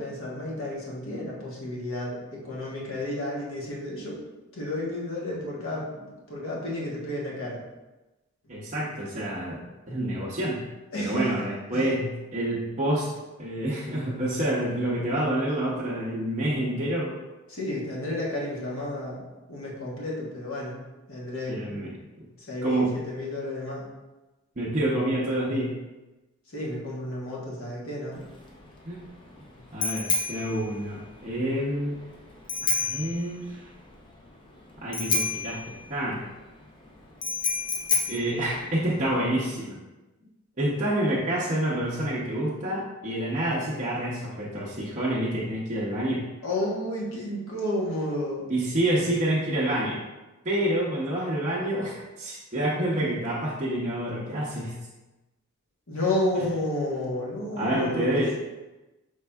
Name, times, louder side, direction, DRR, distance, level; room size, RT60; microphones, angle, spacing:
voice 1, 0.0-4.2 4.5-7.6 10.9-11.3 11.7-11.9 17.5-20.8 21.1-21.9 22.4-23.8 26.5-28.2 46.4-48.5 55.9-58.2, left 1 dB, 65° left, -4 dB, 1.1 m, -31 dB
voice 2, 8.5-10.7 11.0-13.1 13.4-17.2 21.5-21.9 22.6-22.9 24.6-25.8 28.9-29.0 29.5-32.0 32.6-33.7 34.8-35.6 35.9-36.2 38.1-39.8 40.6-46.3 48.5-50.0 50.4-54.8 57.6-58.3, right 1 dB, 35° right, -8 dB, 0.6 m, -28 dB
Bicycle bell, 28.1-39.3, left 4 dB, 20° left, 0.4 m, -31 dB
5.2 x 3.4 x 2.2 m, 1.1 s
head